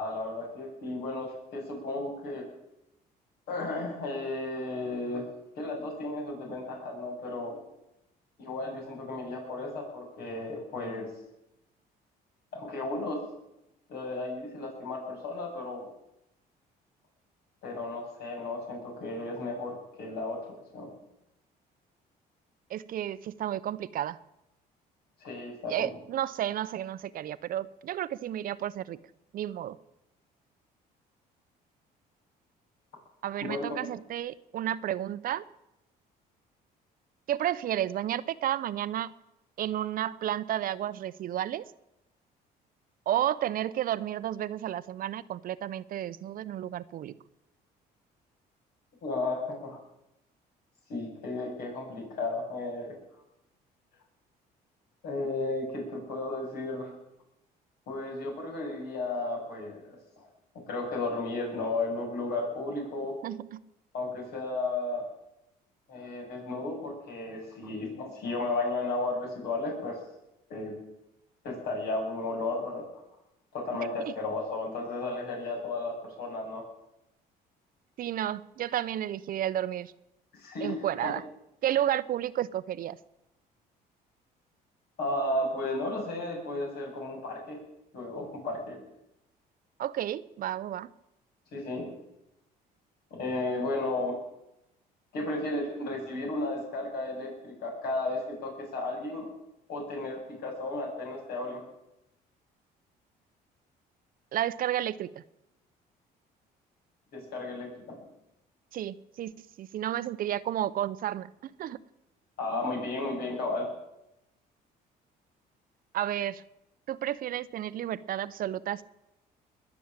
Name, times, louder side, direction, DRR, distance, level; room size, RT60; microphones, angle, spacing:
voice 1, 0.0-2.4 3.5-5.3 5.6-7.6 8.4-11.1 12.5-13.2 13.9-15.9 17.6-20.4 20.7-20.9 25.2-25.9 33.5-33.6 49.0-49.8 50.9-53.0 55.0-56.9 57.9-60.3 60.5-63.1 63.9-65.0 65.9-70.0 70.5-70.7 71.4-72.8 73.5-76.6 80.3-81.1 85.0-87.6 87.9-88.8 91.5-91.9 93.1-94.2 95.1-99.3 99.7-101.6 107.1-108.0 112.4-113.7, left 2 dB, 65° left, -1 dB, 7.5 m, -34 dB
voice 2, 22.7-24.2 25.7-29.0 29.3-29.8 33.2-35.4 37.3-39.1 39.6-41.6 43.1-47.1 63.2-63.6 78.0-79.9 80.6-81.2 81.6-83.0 89.8-90.9 104.3-105.2 108.7-109.3 109.6-111.8 115.9-116.4 116.9-118.8, right 11 dB, 55° right, 16 dB, 0.7 m, -32 dB
21.0 x 7.2 x 8.8 m, 0.88 s
cardioid pair, 110°, 17 cm